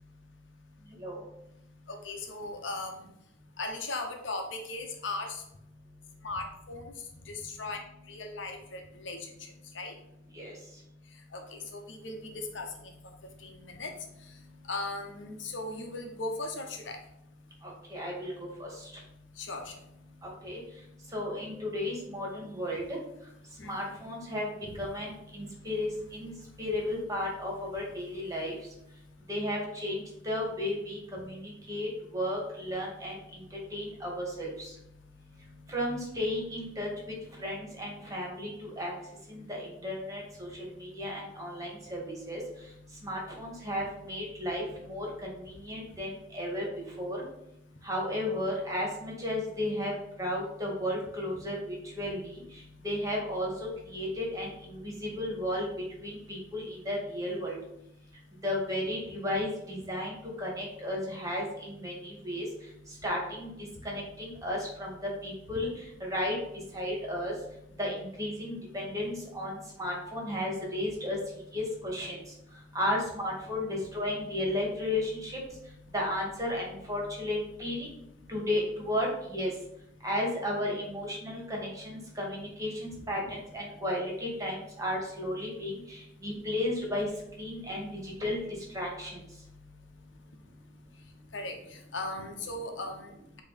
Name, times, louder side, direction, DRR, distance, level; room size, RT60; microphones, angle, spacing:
voice 1, 1.9-3.1 3.6-5.4 6.2-7.8 8.1-10.0 11.3-12.9 13.2-14.0 14.3-14.4 14.7-17.0 19.4-19.8 23.6-24.0 24.6-24.8 82.9-83.1 91.3-93.4, left 2 dB, 80° left, 3 dB, 1.0 m, -38 dB
voice 2, 17.6-18.3 18.6-18.7 20.4-20.6 21.1-22.8 23.7-24.5 24.8-26.3 26.6-28.5 29.3-30.0 30.2-31.4 31.7-33.1 33.7-34.5 35.7-36.9 37.4-38.9 39.3-40.5 41.0-42.4 43.0-44.6 44.9-45.1 45.7-46.1 46.3-46.7 47.0-47.2 47.8-49.9 50.2-52.3 52.8-53.5 53.9-55.7 56.0-57.6 58.4-60.1 60.4-62.5 63.0-63.5 63.8-65.7 66.0-66.3 66.7-67.3 67.8-69.5 69.8-71.2 71.5-72.2 72.7-73.7 73.9-75.4 75.9-77.8 78.3-79.5 80.0-85.7 86.2-87.1 87.4-87.9 88.2-88.4 88.7-89.1, left 1 dB, 20° right, -2 dB, 1.9 m, -33 dB
8.3 x 3.1 x 4.2 m, 0.80 s
head